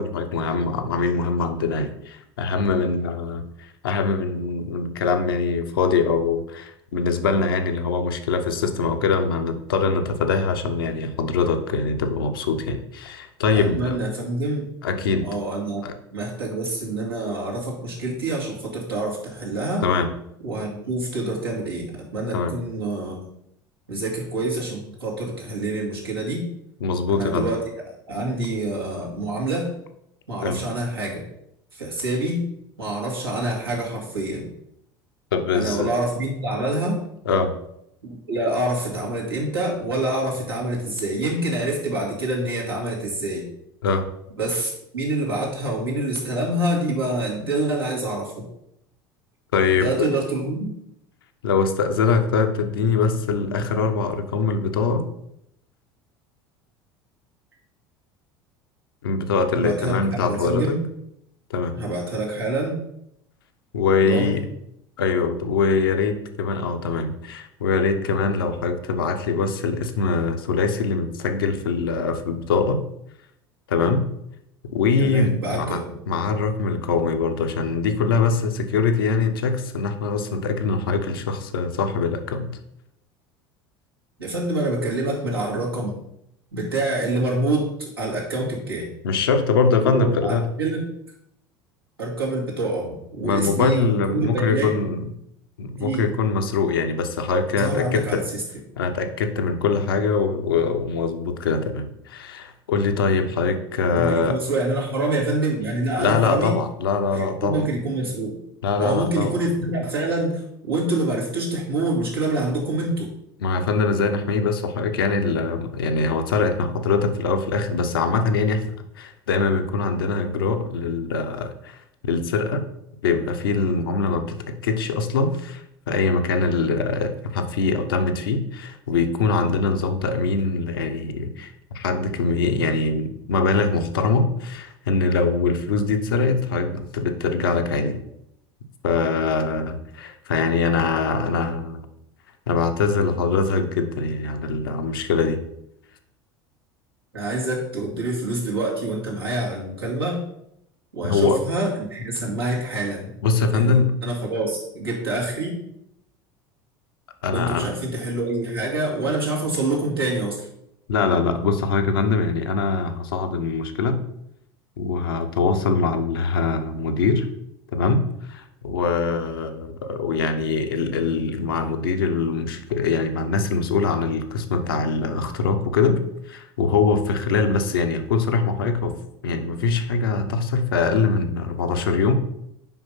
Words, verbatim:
مجموعة يا عم، عميل مهم عندنا يعني، أهم من أهم من من كلام يعني فاضي، أو بالنسبة لنا يعني اللي هو مشكلة في السيستم أو كده، ما هنضطر نتفاداها عشان يعني حضرتك يعني تبقى مبسوط يعني. طيب. اتمنى يا فندم. أكيد. اه انا محتاج بس ان انا اعرفك مشكلتي عشان خاطر تعرف تحلها، تمام. وهنشوف تقدر تعمل ايه. اتمنى تمام. تكون آه، مذاكر كويس عشان خاطر تحل لي المشكلة دي. مظبوط انا يا فندم. دلوقتي عندي آه، معاملة ما اعرفش حلو. عنها حاجة، في حسابي ما اعرفش عنها حاجة حرفيا. طب انا ولا ازاي؟ اعرف مين اللي عملها، اه. لا اعرف اتعملت امتى، ولا اعرف اتعملت ازاي. يمكن عرفت بعد كده ان هي اتعملت ازاي، اه. بس مين اللي بعتها ومين اللي استلمها دي بقى ده اللي انا عايز اعرفه. ده طيب. تقدر تقول لي؟ لو استأذنك طيب تديني بس الآخر أربع أرقام من البطاقة، من بطاقة هبعتها لك الائتمان بتاعت حالا يا حضرتك. فندم، تمام. هبعتها لك حالا. و ضم. أيوة، ويا ريت كمان أه تمام. ويا ريت كمان لو حضرتك تبعت لي بس الاسم الثلاثي اللي متسجل في ال- في البطاقة. تمام. تمام بعته. ومع مع الرقم القومي برضه، عشان دي كلها بس سكيورتي يعني تشيكس، إن احنا بس نتأكد إن حضرتك الشخص صاحب الأكونت. يا فندم انا بكلمك من على الرقم بتاع اللي مربوط على الاكونت بتاعي، مش شرط برضه يا فندم، خلي وبعت بالك. لك ارقام البطاقه ما واسمي الموبايل وكل ممكن بياناتي. يكون ممكن يكون مسروق يعني، بس حضرتك كده ظهر عندك على اتأكدت. السيستم. أنا اتأكدت من كل حاجة و- و- ومظبوط كده تمام. قول لي طيب حضرتك ممكن يكون آه، مسروق يعني انا حرامي يا فندم؟ يعني ده انا لا لا حرامي؟ طبعا، لا لا لا يعني ممكن طبعا. يكون مسروق. لا ما لا هو لا ممكن يكون طبعا. اتسرق فعلا، وانتوا اللي ما عرفتوش تحموه. المشكله من عندكم انتوا. ما يا فندم ازاي نحميه بس، وحضرتك يعني ال... يعني هو اتسرقت من حضرتك في الأول وفي الآخر، بس عامة يعني احنا دايما بيكون عندنا إجراء لل... للسرقة. بيبقى فيه المعاملة ما بتتأكدش أصلا في أي مكان اللي اتسحب فيه أو تمت فيه. وبيكون عندنا نظام تأمين يعني لحد كمية يعني مبالغ محترمة، إن لو الفلوس دي اتسرقت حضرتك بترجع لك عادي. ف... فيعني أنا أنا أنا بعتذر لحضرتك جدا يعني عن ال- عن المشكلة دي. انا عايزك ترد لي الفلوس دلوقتي وانت معايا على المكالمه، هو وهشوفها ان هي سمعت حالا. بص يا لان فندم. انا خلاص جبت اخري، وانتوا مش أنا عارفين تحلوا اي حاجه، وانا مش عارف اوصل لكم تاني اصلا. لا لا لا، بص حضرتك يا فندم، يعني أنا هصعد المشكلة وهتواصل مع المدير. تمام. و... ويعني ال... ال... مع المدير المش... يعني مع الناس المسؤولة عن القسم بتاع الاختراق وكده. وهو في خلال، بس يعني أكون صريح مع حضرتك، هو في- يعني مفيش حاجة هتحصل في أقل من أربعة عشر يوم.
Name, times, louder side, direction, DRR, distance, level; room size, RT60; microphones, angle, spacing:
voice 1, 0.0-14.0 14.8-15.3 15.8-15.9 19.8-20.1 22.3-22.6 26.8-27.5 30.4-30.6 35.3-35.9 37.3-37.5 43.8-44.1 49.5-50.1 51.4-55.1 59.0-60.8 61.5-61.8 63.7-64.5 65.0-72.8 73.7-74.1 74.6-82.5 89.0-90.4 93.2-95.1 95.6-98.2 98.8-104.4 106.0-107.6 108.6-109.3 113.4-118.7 119.0-121.8 122.0-122.6 123.0-138.0 138.8-141.9 142.5-145.4 151.1-151.4 153.2-153.9 157.2-157.7 160.9-164.0 164.8-167.3 167.7-176.0 176.3-178.9 179.2-182.1, left 4 dB, 70° left, 6 dB, 0.9 m, -23 dB
voice 2, 13.5-14.7 15.2-15.8 16.1-19.9 20.4-23.2 23.9-26.4 27.1-27.6 28.1-29.7 30.3-31.3 31.7-32.4 32.8-34.5 35.5-37.0 38.0-43.5 44.4-48.5 49.8-50.7 59.5-60.0 60.3-60.8 61.7-62.8 64.0-64.4 75.0-75.9 84.2-86.0 86.5-88.9 89.8-90.9 92.0-94.7 95.8-96.0 97.5-98.4 103.9-106.6 107.1-108.4 108.8-113.1 147.1-150.2 150.9-153.1 153.5-153.8 154.0-155.6 157.3-160.5, right 2 dB, 85° right, -4 dB, 2.3 m, -26 dB
5.8 x 5.1 x 5.7 m, 0.78 s
figure-of-eight pair, 70°, 12 cm